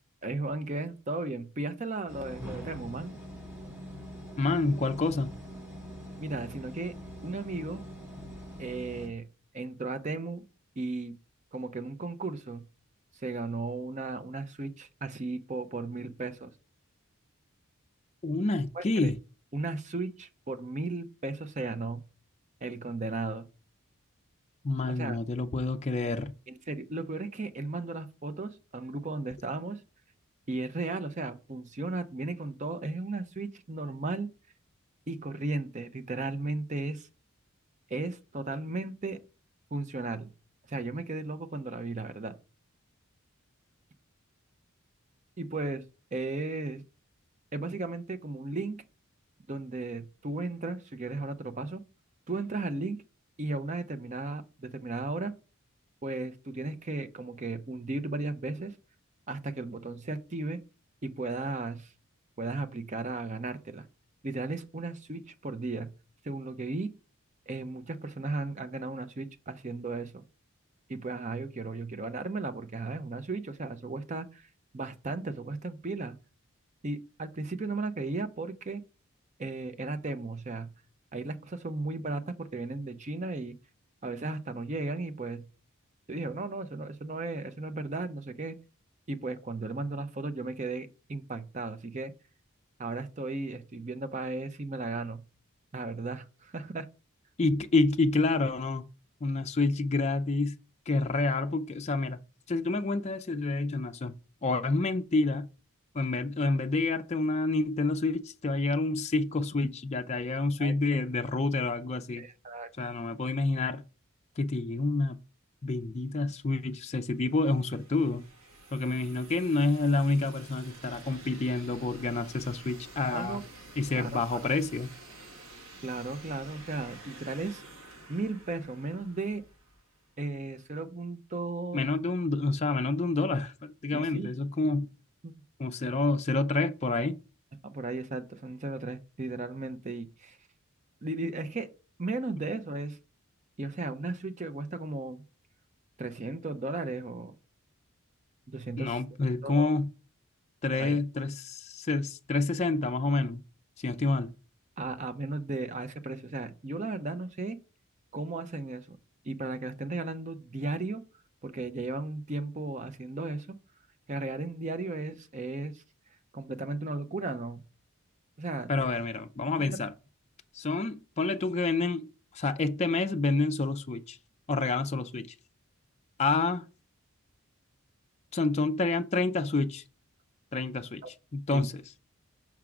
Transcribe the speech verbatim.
Hey Juan, ¿qué? ¿Todo bien? ¿Pillaste la, lo de, lo de Temu, man? Man, ¿cuál cosa? Mira, sino que un amigo eh, entró a Temu y como que en un concurso se ganó una, una Switch así po- por mil pesos. ¿Una ¿Puedes creer? qué? Una Switch por mil pesos se ganó el condenado. O Man, sea, no te lo puedo creer. en serio, lo peor es que él mandó las fotos a un grupo donde estábamos y es real, o sea, funciona, viene con todo, es una Switch normal y corriente, literalmente es es totalmente funcional. O sea, yo me quedé loco cuando la vi, la verdad. Y pues es, es básicamente como un link donde tú entras, si quieres ahora te lo paso, tú entras al link y a una determinada, determinada hora, pues tú tienes que como que hundir varias veces hasta que el botón se active y puedas, puedas aplicar a ganártela. Literal es una Switch por día. Según lo que vi, eh, muchas personas han, han ganado una Switch haciendo eso. Y pues, ajá, yo quiero, yo quiero ganármela porque, ajá, es una Switch, o sea, eso cuesta bastante, eso cuesta en pila. Y al principio no me la creía porque eh, era Temu, o sea, ahí las cosas son muy baratas porque vienen de China y a veces hasta no llegan y pues yo dije, no, no, eso no, eso no es, eso no es verdad, no sé qué. Y pues cuando él mandó las fotos yo me quedé impactado, así que ahora estoy, estoy viendo para ver si me la gano, la verdad. Y, y, y claro, ¿no? Una Switch gratis, que es real, porque, o sea, mira, o sea, si tú me cuentas eso, yo te he dicho, Nación, o es mentira, o en vez, o en vez de llegarte una Nintendo Switch, te va a llegar un Cisco Switch, ya te va a llegar un Switch de, de router o algo así. O sea, no me puedo imaginar que te llegue una bendita Switch. O sea, ese tipo es un suertudo. Porque me imagino que no es la única persona que estará compitiendo por ganarse esa Switch Ah, a no, ese claro, bajo claro. precio. Claro, claro, o sea, literal es mil pesos, menos de eh, cero punto... Menos de un, do- o sea, menos de un dólar Sí, prácticamente. sí, Eso es como, como cero cero tres por ahí. ah, por ahí exacto, son cero punto tres literalmente. Y li- li- es que menos de eso es, y o sea, una Switch que cuesta como trescientos dólares o doscientos No, es como por ahí, tres tres trescientos sesenta más o menos, si no estoy mal. a, a menos de a ese precio. O sea, yo la verdad no sé cómo hacen eso. Y para que la estén regalando diario, porque ya llevan un tiempo haciendo eso, que regalen diario es, es completamente una locura, ¿no? O sea, Pero a ver, mira, vamos a pensar. Son, ponle tú que venden, o sea, este mes venden solo Switch o regalan solo Switch. Ah, son, son, tenían treinta Switch, treinta Switch. sí, Entonces,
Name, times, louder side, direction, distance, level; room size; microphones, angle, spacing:
voice 1, 0.2-3.2 6.2-6.9 7.2-7.8 8.6-9.3 9.5-10.4 10.8-11.1 11.5-12.6 13.1-16.5 18.7-19.1 19.5-22.0 22.6-23.4 24.9-25.2 26.5-29.8 30.5-34.3 35.1-37.1 37.9-39.2 39.7-40.3 40.7-42.4 45.4-45.8 46.1-46.8 47.5-48.8 49.5-51.8 52.3-53.0 53.4-55.3 56.0-58.7 59.3-60.6 61.0-61.9 62.4-63.8 64.2-65.9 66.2-66.9 67.5-70.2 70.9-74.5 74.7-76.2 76.8-78.8 79.4-80.7 81.1-83.6 84.0-85.4 86.1-88.6 89.1-92.1 92.8-95.2 95.7-96.9 110.6-110.7 112.2-112.7 123.1-123.4 123.9-124.2 125.8-127.6 128.1-129.4 130.2-131.8 133.9-134.3 135.2-135.3 137.6-140.4 141.0-141.7 142.0-143.0 143.6-145.2 146.0-147.4 148.5-149.0 149.4-149.7 150.8-151.0 154.8-157.6 158.1-159.0 159.2-161.0 161.4-163.6 164.1-165.8 166.3-167.6 168.4-168.7 169.6-169.7 181.0-181.1 181.5-181.7, right 3 dB, 35° right, 0.6 m, -35 dB
sound 1, 2.1-9.1, equal, 10° right, 1.5 m, -43 dB
voice 2, 4.4-5.3 18.2-19.2 24.6-26.3 97.4-98.8 99.2-100.6 100.9-102.2 102.5-104.2 104.4-105.5 105.9-112.2 112.8-113.8 114.4-115.2 115.6-118.2 118.7-123.4 123.8-124.9 131.7-134.9 135.6-137.2 148.8-149.9 150.6-153.4 153.8-154.3 168.7-169.9 170.5-174.2 174.5-175.3 176.2-176.7 178.3-179.8 180.5-181.8, left 3 dB, 30° left, 0.4 m, -28 dB
sound 2, 116.4-130.1, right 2 dB, 80° right, 1.8 m, -50 dB
6.0 x 3.6 x 5.9 m
head